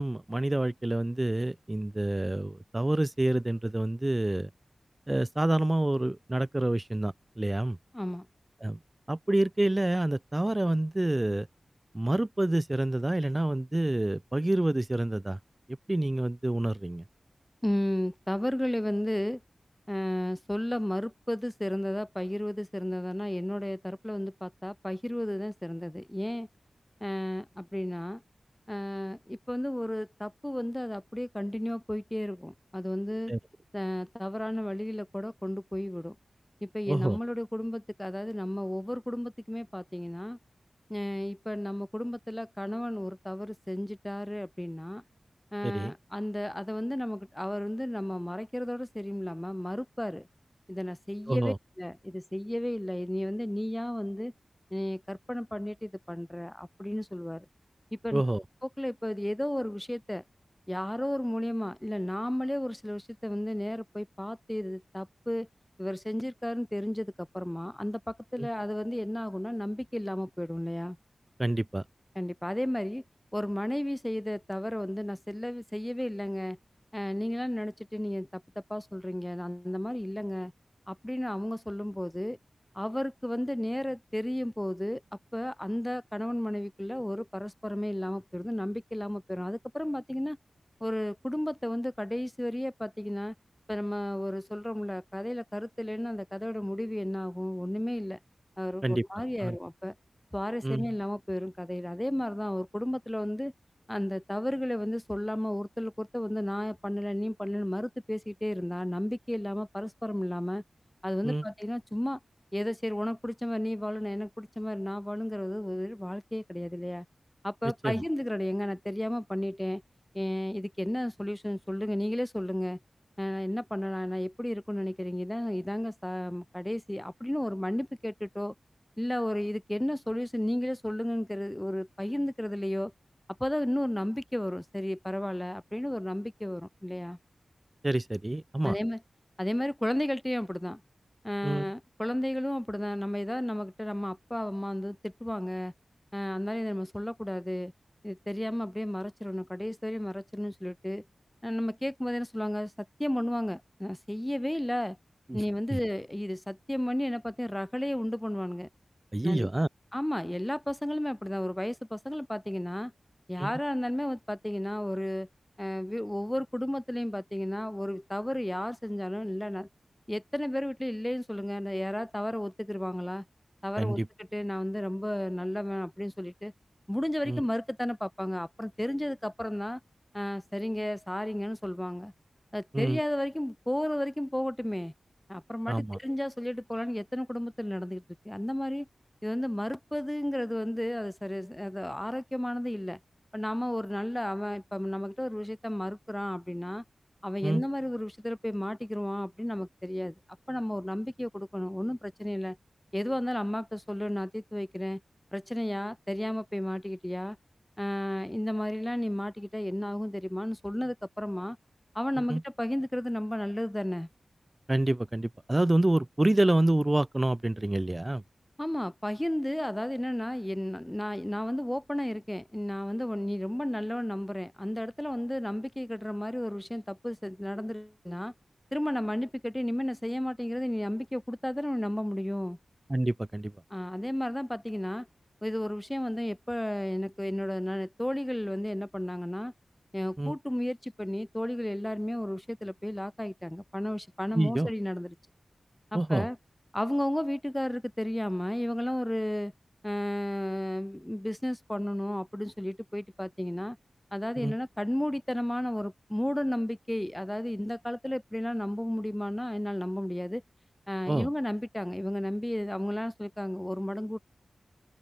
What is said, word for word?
ம். மனித வாழ்க்கையில வந்து இந்த தவறு செய்றதுன்றது வந்து அ சாதாரணமா ஒரு நடக்கிற விஷயம் தான் இல்லையா? ஆமா. அம் அப்படி இருக்கையில அந்த தவற வந்து மறுப்பது சிறந்ததா? இல்லன்னா வந்து பகிர்வது சிறந்ததா? எப்படி நீங்க வந்து உணர்றீங்க? ம். தவறுகளை வந்து அ சொல்ல மறுப்பது சிறந்ததா? பகிர்வது சிறந்ததான்னா, என்னுடைய தரப்புல வந்து பார்த்தா, பகிர்வது தான் சிறந்தது. ஏன் அ அப்டின்னா, அ இப்ப வந்து ஒரு தப்பு வந்து அது அப்படியே கன்டின்யூவா போயிட்டே இருக்கும். அது வந்து சரி. அ தவறான வழியில கூட கொண்டு போய் விடும். இப்ப எ ஓஹோ! நம்மளுடைய குடும்பத்துக்கு அதாவது நம்ம ஒவ்வொரு குடும்பத்துக்குமே பார்த்தீங்கன்னா, அ இப்ப நம்ம குடும்பத்தில கணவன் ஒரு தவறு செஞ்சுட்டாரு அப்டின்னா, அ சரி. அந்த அத வந்து நமக்கு அவர் வந்து நம்ம மறைக்கிறதோட சரியில்லாம மறுப்பாரு. "இத நான் ஓஹோ! செய்யவே இல்ல. இத செய்யவே இல்ல. நீ வந்து நீயா வந்து நீ கற்பனை பண்ணிட்டு இது பண்ற." அப்படின்னு சொல்லுவாரு. இப்ப ஓஹோ! போக்குல இப்ப இது ஏதோ ஒரு விஷயத்த யாரோ ஒரு மூலியமா, இல்ல நாமளே ஒரு சில விஷயத்த வந்து நேர போய் பார்த்து இது தப்பு, இவர் செஞ்சிருக்காருன்னு தெரிஞ்சதுக்கு அப்புறமா, அந்த ம். பக்கத்துல அது வந்து என்ன ஆகும்னா, நம்பிக்கை இல்லாம போயிடும் இல்லையா? கண்டிப்பா. கண்டிப்பா. அதே மாரி ஒரு மனைவி செய்த தவற வந்து நான் செல்லவே செய்யவே இல்லங்க. அ நீங்களா நெனச்சுட்டு நீங்க தப்பு தப்பா சொல்றீங்க. நான் அந்த மாரி இல்லங்க. அப்படின்னு அவங்க சொல்லும்போது, அவருக்கு வந்து நேர தெரியும்போது, அப்ப அந்த கணவன் மனைவிக்குள்ள ஒரு பரஸ்பரமே இல்லாம போயிரும். நம்பிக்கை இல்லாம போயிரும். அதுக்கப்புறம் பார்த்தீங்கன்னா, ஒரு குடும்பத்த வந்து கடைசி வரைய பார்த்தீங்கன்னா, இப்ப நம்ம ஒரு சொல்றோம்ல, கதையில கருத்து இல்லைன்னா அந்த கதையோட முடிவு என்ன ஆகும்? ஒண்ணுமே இல்ல. ஒரு ஒரு கண்டிப்பா. மாரி ஆ. ஆயிரும் அப்ப. சுவாரஸ்யமே ம். இல்லாம போயிரும் கதையில. அதே மாரி தான் ஒரு குடும்பத்தில வந்து அந்த தவறுகள வந்து சொல்லாம ஒருத்தருக்கு ஒருத்தர் வந்து நான் பண்ணல, நீ பண்ணலன்னு மறுத்து பேசிக்கிட்டே இருந்தா, நம்பிக்கை இல்லாம, பரஸ்பரம் இல்லாம, அது வந்து ம். பார்த்தீங்கன்னா, சும்மா ஏதோ சரி உனக்கு புடிச்ச மாரி நீ வாழணும், எனக்கு புடிச்ச மாரி நான் வாழணுங்கிறது ஒரு வாழ்க்கையே கிடையாது இல்லையா? அப்ப நிச்சயமா. பகிர்ந்துக்கிறோம். ஏங்க நான் தெரியாம பண்ணிட்டேன். எ இதுக்கு என்ன சொல்யூஷன் சொல்லுங்க. நீங்களே சொல்லுங்க. அ என்ன பண்ணலாம்? நான் எப்படி இருக்கும்னு நினைக்கிறீங்க? இதான் இதாங்க ச கடைசி அப்படின்னு ஒரு மன்னிப்பு கேட்டுட்டோ, இல்ல ஒரு இதுக்கு என்ன சொல்யூஷன் நீங்களே சொல்லுங்கங்கிறது ஒரு பகிர்ந்துக்கிறதுலயோ, அப்பதான் இன்னும் ஒரு நம்பிக்கை வரும். சரி பரவால்ல அப்படின்னு ஒரு நம்பிக்கை வரும் இல்லையா? சரி, சரி. ஆமா. அதே மாரி அதே மாரி குழந்தைகள்ட்டயும் அப்படிதான். அ ம். குழந்தைகளும் அப்படிதான். நம்ம ஏதாவது நம்மகிட்ட நம்ம அப்பா, அம்மா வந்து திட்டுவாங்க. அ அதனால இத நம்ம சொல்லக்கூடாது. இது தெரியாம அப்படியே மறைச்சிரணும். கடைசி வரையும் மறைச்சிரணும்னு சொல்லிட்டு, அ நம்ம கேட்கும்போது என்ன சொல்லுவாங்க, சத்தியம் பண்ணுவாங்க. நான் செய்யவே இல்ல. நீ வந்து இது சத்தியம் பண்ணி என்ன பார்த்தீங்க ரகளையே உண்டு பண்ணுவானுங்க. நன் ஐய்யய்யோ! ஆ. ஆமா. எல்லா பசங்களுமே அப்படிதான். ஒரு வயசு பசங்கள பார்த்தீங்கன்னா, ம். யாரா இருந்தாலுமே வந்து பார்த்தீங்கன்னா, ஒரு அ வி ஒவ்வொரு குடும்பத்திலயும் பார்த்தீங்கன்னா, ஒரு தவறு யார் செஞ்சாலும் இல்ல நான் எத்தன பேர் வீட்ல இல்லைன்னு சொல்லுங்க. நான் யாராவது தவற ஒத்துக்கிருவாங்களா? தவற கண்டிப்பா. ஒத்துக்கிட்டு நான் வந்து ரொம்ப நல்லவன் அப்படின்னு சொல்லிட்டு, முடிஞ்ச ம். வரைக்கும் மறுக்கத்தானே பார்ப்பாங்க. அப்புறம் தெரிஞ்சதுக்கு அப்புறம் தான், அ சரிங்க, சாரிங்கன்னு சொல்வாங்க. அது ம். தெரியாத வரைக்கும் போற வரைக்கும் போகட்டுமே! அப்புறமாட்டி ஆமா. தெரிஞ்சா சொல்லிட்டு போலான்னு எத்தன குடும்பத்தில நடந்துகிட்டு இருக்கு. அந்த மாரி இது வந்து மறுப்பதுங்கிறது வந்து அது சரி அது ஆரோக்கியமானது இல்ல. இப்ப நாம ஒரு நல்ல அவன் இப்ப நம்மகிட்ட ஒரு விஷயத்த மறுக்கிறான் அப்டின்னா, அவன் ம். எந்த மாரி ஒரு விஷயத்துல போய் மாட்டிக்கிருவான் அப்டின்னு நமக்கு தெரியாது. அப்ப நம்ம ஒரு நம்பிக்கைய குடுக்கணும். ஒண்ணும் பிரச்சனை இல்ல. எதுவா இருந்தாலும் அம்மாகிட்ட சொல்லு நான் தீர்த்து வைக்கிறேன். பிரச்சனையா? தெரியாம போய் மாட்டிக்கிட்டியா? அ இந்த மாரிலாம் நீ மாட்டிக்கிட்டா என்ன ஆகும் தெரியுமான்னு சொன்னதுக்கு அப்புறமா, அவன் ம். நம்மகிட்ட பகிர்ந்துக்கிறது ரொம்ப நல்லது தானே! கண்டிப்பா, கண்டிப்பா. அதாவது வந்து ஒரு புரிதல வந்து உருவாக்கணும் அப்டின்றீங்க இல்லையா? ஆமா. பகிர்ந்து அதாவது என்னன்னா, என் நான் நான் வந்து ஓப்பனா இருக்கேன். நான் வந்து உன் நீ ரொம்ப நல்லவன்னு நம்புறேன். அந்த இடத்துல வந்து நம்பிக்கை கெடுற மாரி ஒரு விஷயம் தப்பு செ நடந்துருச்சுன்னா, திரும்ப நான் மன்னிப்பு கேட்டு, இனிமே நான் செய்ய மாட்டேங்கிறத நீ நம்பிக்கை குடுத்தா தானே நம்ப முடியும். கண்டிப்பா, கண்டிப்பா. ஆ அதே மாரி தான் பார்த்தீங்கன்னா, இது ஒரு விஷயம் வந்து எப்ப எனக்கு என்னோட ந தோழிகள் வந்து என்ன பண்ணாங்கன்னா, அ ம். கூட்டு முயற்சி பண்ணி தோழிகள் எல்லாருமே ஒரு விஷயத்துல போய் லாக் ஆயிட்டாங்க. பண விஷயம் பண ஐய்யய்யோ! மோசடி நடந்துருச்சு. அப்ப ஓஹோ! அவங்கவங்க வீட்டுக்காரருக்கு தெரியாம, இவங்கலாம் ஒரு அ பிசினஸ் பண்ணணும் அப்படின்னு சொல்லிட்டு போயிட்டு பார்த்தீங்கன்னா, அதாவது ம். என்னன்னா கண்மூடித்தனமான ஒரு மூட நம்பிக்கை. அதாவது இந்த காலத்தில இப்படிலாம் நம்ப முடியுமான்னா, என்னால நம்ப முடியாது. அ ஓ! இவங்க நம்பிட்டாங்க. இவங்க நம்பி அவங்கலாம் சொல்லியிருக்காங்க. ஒரு மடங்கு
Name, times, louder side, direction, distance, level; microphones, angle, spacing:
voice 1, 0.0-4.5 5.1-7.8 8.6-8.8 9.1-11.5 11.9-15.4 15.9-17.0 33.3-33.4 36.9-37.2 45.6-45.9 51.3-51.6 58.1-58.4 68.4-68.5 71.4-71.8 98.8-99.0 99.4-99.6 100.6-100.9 111.2-111.4 117.8-118.0 137.8-138.8 141.4-141.7 155.3-155.4 155.7-155.8 159.1-159.7 163.4-163.5 173.8-174.1 177.3-177.4 182.7-183.0 185.7-186.0 197.4-197.6 212.3-212.4 214.7-218.2 232.9-233.5 240.2-240.3 244.3-244.7 245.9-246.3 254.4-254.5 261.1-261.3, right 1 dB, 20° right, 0.9 m, -27 dB
voice 2, 7.9-8.3 17.6-19.4 19.9-26.5 27.0-28.2 28.7-33.3 33.7-36.2 36.6-40.4 40.9-45.0 45.5-50.3 50.7-54.3 54.7-57.5 57.9-58.2 58.8-60.2 60.7-65.5 65.8-71.0 72.2-73.0 73.3-76.6 76.9-80.5 80.9-82.4 82.8-85.0 85.3-90.4 90.8-93.3 93.7-98.2 98.6-99.9 100.3-103.5 103.9-110.6 111.0-112.2 112.5-117.1 117.4-119.8 120.1-122.8 123.2-128.5 129.0-132.9 133.4-137.2 138.6-139.0 139.4-140.8 141.2-145.7 146.1-147.7 148.0-151.0 151.4-152.7 153.0-155.0 155.3-158.7 159.2-159.5 159.9-162.9 163.3-165.3 165.6-169.7 170.1-173.2 173.6-176.5 176.9-179.8 180.1-182.1 182.5-184.9 185.3-188.9 189.2-193.0 193.3-196.8 197.2-200.2 200.5-202.6 202.9-205.0 205.3-207.4 207.8-211.6 212.0-214.1 218.6-228.3 228.7-232.6 233.7-235.1 235.4-239.5 239.9-245.2 245.9-246.4 246.7-249.5 249.8-253.8 254.1-260.4 260.9-264.2, left 1 dB, 10° left, 1.7 m, -33 dB
wide cardioid pair, 75°, 0 cm